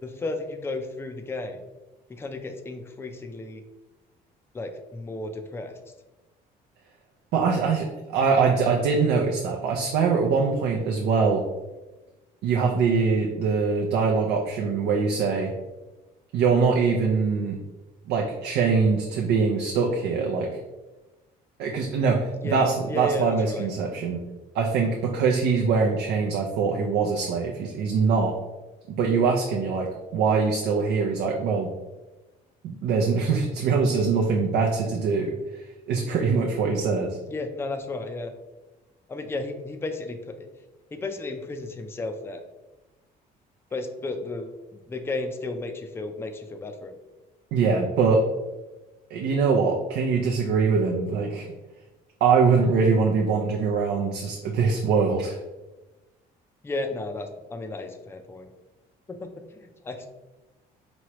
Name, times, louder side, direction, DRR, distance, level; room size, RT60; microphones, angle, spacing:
voice 1, 0.0-1.7 2.1-3.6 4.5-5.7 22.4-23.7 37.3-38.3 39.1-40.4 40.9-42.4 43.7-47.0 56.6-58.5 59.1-60.1, left 2 dB, 15° left, 6 dB, 0.4 m, -33 dB
voice 2, 7.3-11.4 12.4-15.5 16.3-17.6 18.1-20.5 21.6-24.2 24.5-28.4 28.9-31.7 32.6-37.2 47.5-48.2 49.1-51.5 52.2-55.4, right 5 dB, 80° right, 1 dB, 0.6 m, -23 dB
4.6 x 3.0 x 3.0 m, 1.1 s
cardioid pair, 110°, 17 cm